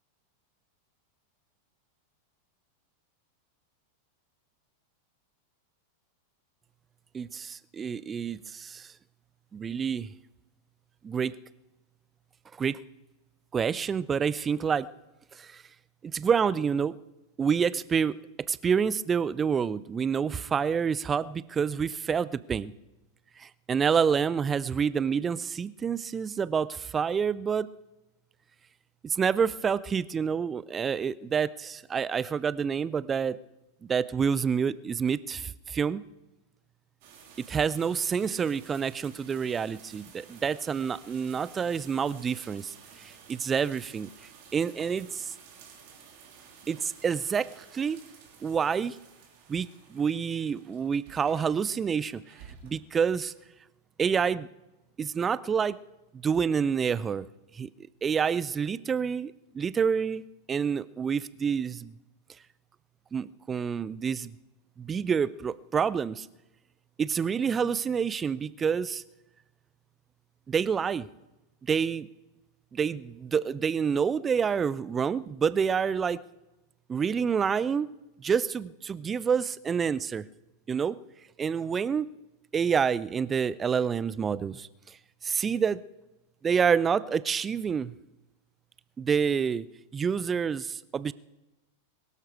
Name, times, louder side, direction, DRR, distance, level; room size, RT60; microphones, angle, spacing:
voice 1, 7.1-8.9 9.5-10.1 11.0-11.3 12.6-12.8 13.5-14.9 15.3-15.6 16.0-16.9 17.4-18.2 18.5-22.7 23.4-27.7 29.0-33.4 33.8-36.0 37.4-44.1 44.5-45.3 46.7-48.0 48.4-49.0 49.5-52.2 52.6-53.3 54.0-54.5 55.0-55.8 56.2-57.3 57.5-57.7 58.0-60.2 60.5-61.9 63.1-64.4 64.8-66.3 67.0-69.0 70.5-71.1 71.6-72.1 72.7-76.2 76.9-77.9 78.2-80.2 80.7-81.0 81.4-82.1 82.5-84.7 85.2-85.8 86.4-87.9 89.0-89.6 89.9-91.1, right 6 dB, 20° right, 19 dB, 0.5 m, -28 dB
sound 1, 37.0-53.5, right 6 dB, 50° right, 3.6 m, -53 dB
22.5 x 12.5 x 4.7 m, 0.99 s
figure-of-eight pair, 90°, 0 cm